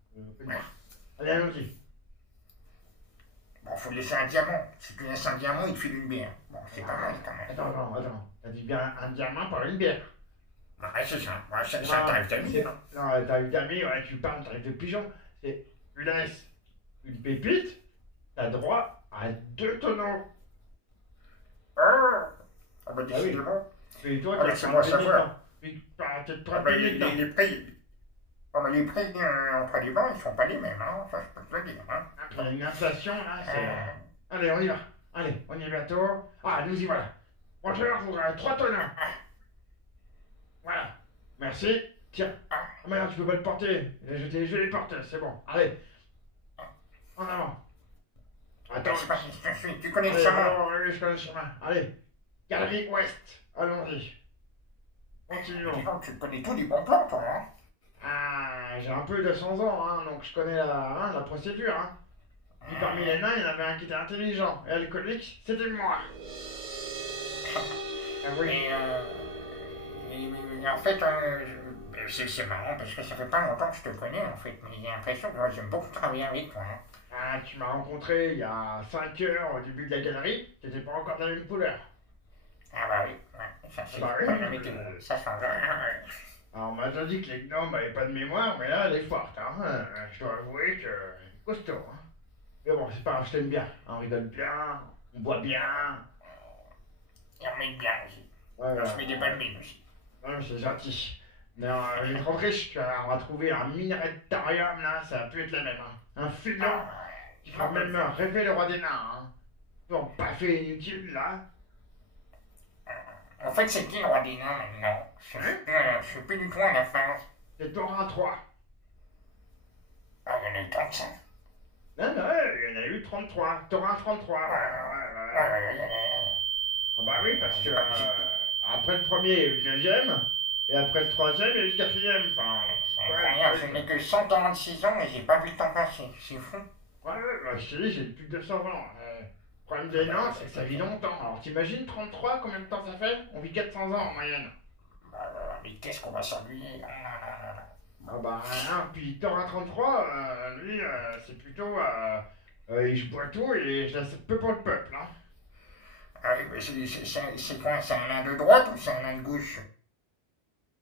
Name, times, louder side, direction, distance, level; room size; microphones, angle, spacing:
voice 1, 0.2-0.7 1.2-1.7 6.7-7.2 7.6-10.1 11.8-12.1 12.5-12.6 12.9-15.2 15.4-15.5 16.0-16.4 17.0-17.7 18.4-18.8 19.1-20.2 23.1-23.3 24.0-25.2 25.6-27.1 32.2-33.9 34.3-34.8 35.1-36.2 36.4-37.1 37.6-38.9 40.6-40.9 41.4-41.8 42.1-42.3 42.8-45.7 47.2-47.5 48.7-49.2 50.0-51.9 52.5-54.1 55.3-55.8 58.0-61.9 62.7-66.1 68.2-68.5 77.1-81.9 83.9-85.0 86.5-92.0 92.7-94.8 95.1-96.0 98.6-99.4 100.2-101.1 101.6-106.8 107.4-109.3 109.9-111.4 115.4-115.6 117.6-118.4 122.0-125.5 127.0-130.2 130.7-132.8 133.1-133.8 137.0-139.2 139.7-144.5 148.1-152.2 152.7-155.1, left 4 dB, 80° left, 1.0 m, -30 dB
voice 2, 3.6-7.5 10.8-12.7 21.8-22.3 22.9-23.6 23.9-24.1 24.4-25.3 26.5-27.7 28.5-32.1 32.3-32.9 33.4-34.0 39.0-39.2 42.5-42.8 46.6-46.7 48.8-50.5 55.3-57.5 62.6-63.2 67.4-76.8 82.7-86.3 95.6-95.8 96.4-96.5 97.4-98.2 98.7-99.7 101.6-102.2 106.6-108.1 112.9-117.2 120.3-121.2 124.5-125.0 125.3-126.4 127.1-128.0 132.5-136.6 140.0-140.3 145.1-147.7 148.0-148.2 148.4-148.7 155.8-159.6, left 2 dB, 50° left, 0.4 m, -30 dB
sound 1, 65.7-72.8, right 1 dB, 50° right, 0.5 m, -39 dB
sound 2, 125.9-133.6, right 8 dB, 80° right, 0.9 m, -29 dB
2.4 x 2.0 x 3.1 m
omnidirectional pair, 1.1 m